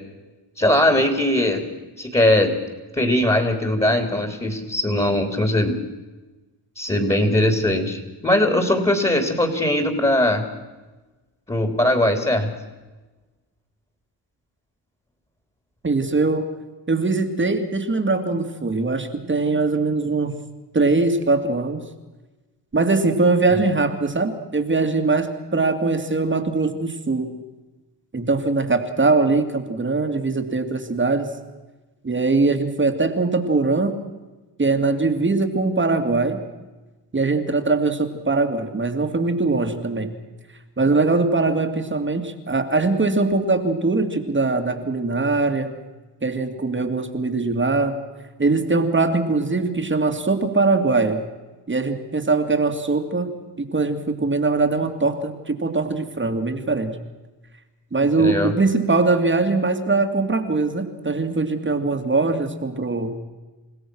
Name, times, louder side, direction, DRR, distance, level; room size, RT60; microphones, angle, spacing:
voice 1, 0.6-1.7 2.0-2.5 2.9-5.8 6.8-10.5 11.5-12.5 23.5-23.6 58.0-58.5, left 1 dB, 10° left, 6 dB, 3.4 m, -20 dB
voice 2, 15.8-16.5 16.9-20.3 20.7-21.9 22.7-27.3 28.1-31.3 32.0-33.9 34.6-36.4 37.1-40.1 40.8-45.7 46.2-48.0 48.4-51.2 51.7-53.3 53.6-57.0 57.9-63.2, right 3 dB, 25° right, 6 dB, 2.5 m, -21 dB
29.5 x 16.5 x 6.3 m, 1.2 s
cardioid pair, 105°, 47 cm